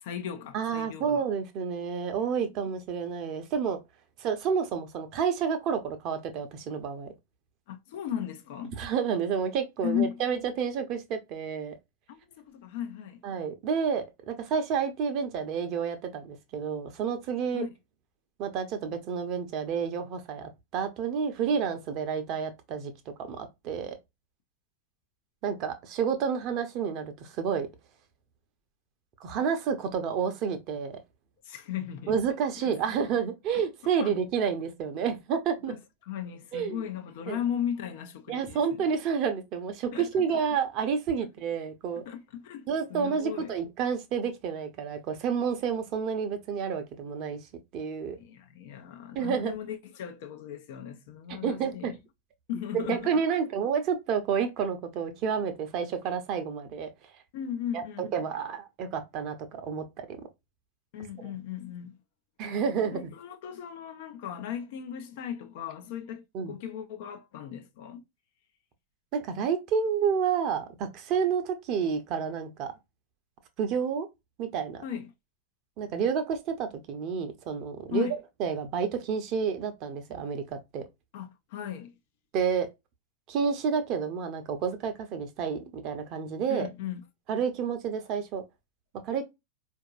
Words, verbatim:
裁量か、裁ああ、量が。そうですね。多いかもしれないです。でも、そ、そもそもその会社がコロコロ変わってて、私の場合。あ、そうなんですか？そうなんです。もう結構めちゃめちゃ転職してて、あ、そういうことか。はいはい。はい。で、なんか最初 アイティー ベンチャーで営業をやってたんですけど、その次、はい。またちょっと別のベンチャーで営業補佐やった後にフリーランスでライターやってた時期とかもあって、なんか仕事の話になるとすごい、こう話すことが多すぎて、確かに。難しい。あの、整理できないんですよね。確かに、すごい、なんかドラえもんみたいな職いや、歴ですね。本当にそうなんですよ。もう職種がありすぎて、こう、ずっと同じことすごい。一貫してできてないから、こう、専門性もそんなに別にあるわけでもないしっていう。いやいや、何でもできちゃうってことですよね。素晴らしい。逆になんかもうちょっとこう、一個のことを極めて最初から最後までうんうんやっとけうん。ばよかったなとか思ったりもうんうんうんする。うん。もともとそのなんかライティングしたいとか、そういったうん。ご希望があったんですか？なんかライティングは学生の時からなんか副業みたいな。はい。なんか留学してた時に、その留学はい。生がバイト禁止だったんですよ、アメリカって。あ、はい。で、禁止だけど、まあなんかお小遣い稼ぎしたいみたいな感じうんうで、ん。軽い気持ちで最初、まあ、軽い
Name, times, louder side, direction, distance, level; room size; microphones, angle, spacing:
voice 1, 0.0-1.2 7.7-8.8 9.8-10.2 12.1-13.2 17.5-17.7 31.4-32.2 32.6-32.7 34.0-34.1 35.7-35.8 36.1-38.9 39.9-40.4 42.0-43.5 48.2-52.0 52.5-53.5 57.3-58.1 60.9-61.9 62.9-68.0 74.8-75.1 77.9-78.2 81.1-81.9 86.5-87.1, left 9 dB, 50° left, 0.7 m, -36 dB
voice 2, 0.5-3.8 4.2-7.1 8.8-11.7 13.2-17.7 18.4-22.9 23.3-24.0 25.4-27.7 29.2-31.0 32.1-35.7 36.5-36.8 37.3-37.4 38.3-42.0 42.7-47.4 47.7-48.2 49.1-49.5 51.3-51.9 52.9-56.9 57.7-60.1 62.4-63.1 66.3-66.5 69.1-72.7 73.6-74.1 74.4-74.8 75.8-78.1 78.4-80.8 82.3-82.7 83.3-86.7 87.3-88.4 89.0-89.3, right 6 dB, 40° right, 0.8 m, -30 dB
4.4 x 2.7 x 2.4 m
figure-of-eight pair, 90°, 0 cm